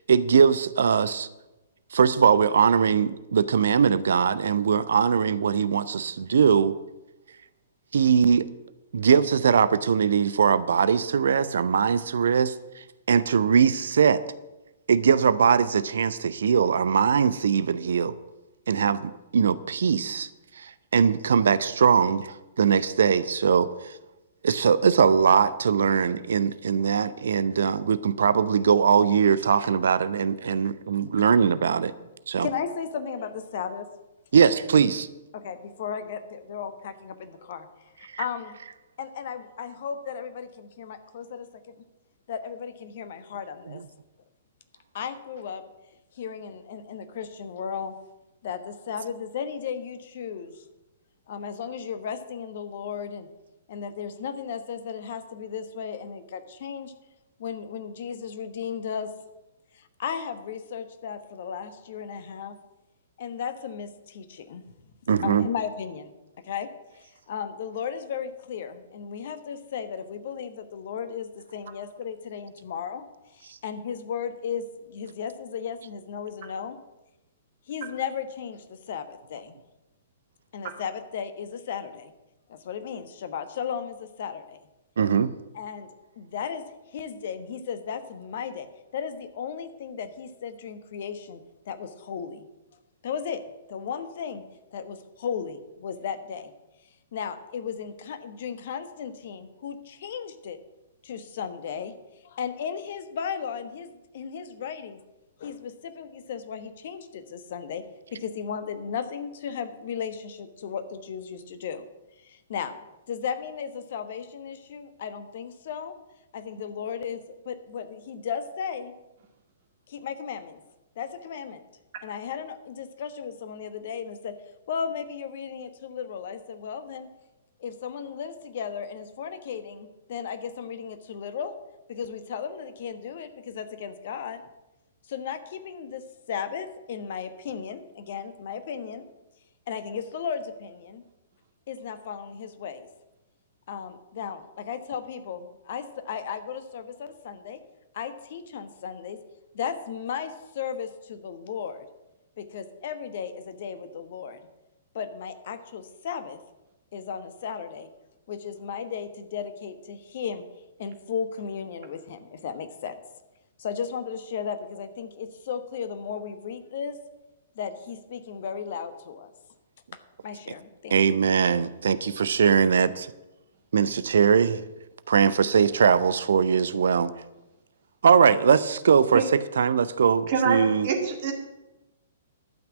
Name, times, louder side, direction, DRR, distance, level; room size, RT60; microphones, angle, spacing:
voice 1, 0.1-1.3 1.9-6.8 7.9-8.5 8.9-12.5 13.1-14.2 14.9-18.1 18.7-20.3 20.6-23.9 24.4-31.9 32.3-32.5 34.3-35.1 38.1-38.2 65.1-65.5 85.0-85.3 170.9-173.1 173.7-174.6 175.1-177.1 178.0-179.2 179.6-180.9, right 6 dB, 60° right, 16 dB, 0.5 m, -21 dB
voice 2, 32.4-33.9 35.3-38.6 39.0-41.7 42.3-43.8 44.9-45.6 46.1-47.9 48.4-50.6 51.3-53.3 53.7-56.9 57.4-59.1 59.7-62.6 63.2-64.6 65.2-66.1 66.4-66.7 66.9-73.0 73.3-76.8 77.7-79.5 80.5-82.1 82.5-84.6 85.5-85.9 86.2-88.7 88.9-92.5 93.0-93.4 93.7-94.4 94.7-96.5 97.1-100.6 101.0-101.9 102.2-105.0 105.4-107.8 108.1-111.9 112.2-112.8 113.1-115.9 116.3-118.9 119.9-120.6 121.0-121.6 122.0-124.3 124.7-127.1 127.6-131.5 131.9-134.4 135.1-136.0 136.3-139.1 139.7-141.0 141.7-142.9 143.7-147.6 147.9-149.2 149.5-151.8 152.4-154.4 154.9-156.4 156.9-157.9 158.3-160.4 160.8-163.0 163.6-167.0 167.5-169.3 170.2-171.2, left 7 dB, 50° left, 10 dB, 1.1 m, -35 dB
voice 3, 180.3-181.3, right 6 dB, 45° right, 2 dB, 2.1 m, -25 dB
12.0 x 5.9 x 8.5 m, 1.0 s
figure-of-eight pair, 115°, 0 cm